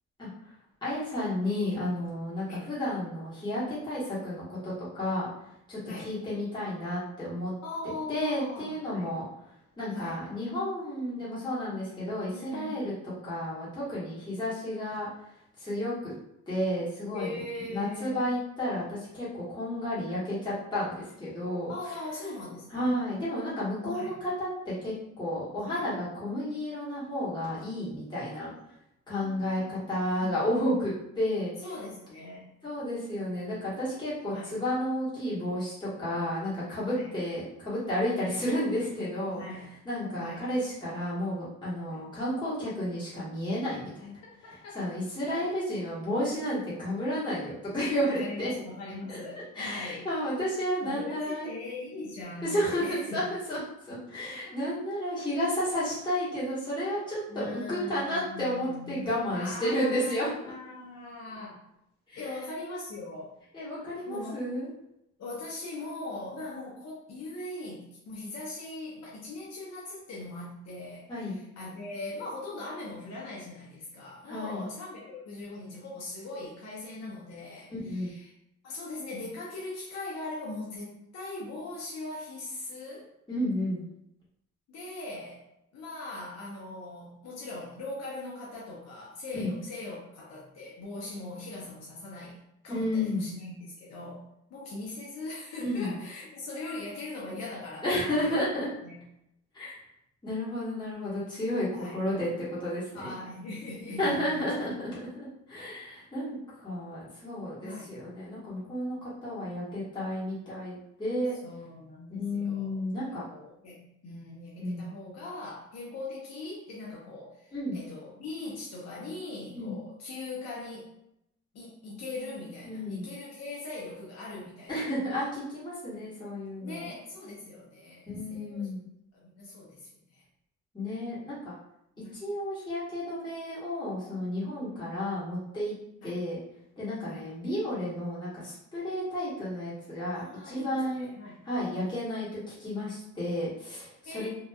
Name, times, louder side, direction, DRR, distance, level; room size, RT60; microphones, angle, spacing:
voice 1, 0.8-7.5 7.8-9.2 9.8-15.1 15.6-16.1 16.5-17.4 17.7-22.0 22.7-28.5 29.1-31.5 32.6-39.4 39.8-44.1 44.7-48.5 49.1-49.2 49.5-51.5 52.4-53.6 53.8-60.5 62.1-62.2 63.5-64.7 71.1-71.3 74.2-74.6 77.7-78.1 83.3-83.8 89.3-89.5 92.7-93.2 95.6-96.0 97.8-98.7 99.5-99.8 100.2-103.1 104.0-111.3 112.1-113.2 114.6-114.9 117.5-117.8 119.5-119.7 122.6-123.1 124.7-126.9 128.1-128.8 130.7-131.5 132.1-135.7 136.0-136.4 136.8-141.1 141.4-144.3, left 1 dB, 15° left, -9 dB, 1.3 m, -32 dB
voice 2, 7.6-9.1 9.9-10.2 12.3-12.9 14.9-15.0 17.1-18.2 21.7-23.0 23.8-24.1 25.6-25.8 28.3-28.4 29.2-29.7 31.6-32.5 34.3-34.6 36.8-37.1 38.3-38.4 39.3-39.7 40.2-40.5 41.9-42.0 44.4-44.7 48.0-50.1 50.8-53.2 54.4-54.5 57.3-59.0 59.3-61.6 62.1-63.3 64.0-64.4 65.2-78.3 78.6-83.1 84.7-85.5 85.7-94.2 94.5-98.4 98.8-99.0 101.7-102.1 102.9-104.5 107.6-108.0 111.4-112.8 113.3-120.9 121.5-125.1 125.9-126.1 126.6-128.7 129.1-130.2 132.0-132.1 134.7-135.0 136.0-136.2 137.0-137.3 140.1-141.4 144.1-144.3, left 2 dB, 60° left, -5 dB, 0.8 m, -41 dB
3.0 x 2.5 x 2.3 m, 0.81 s
cardioid pair, 90°, 30 cm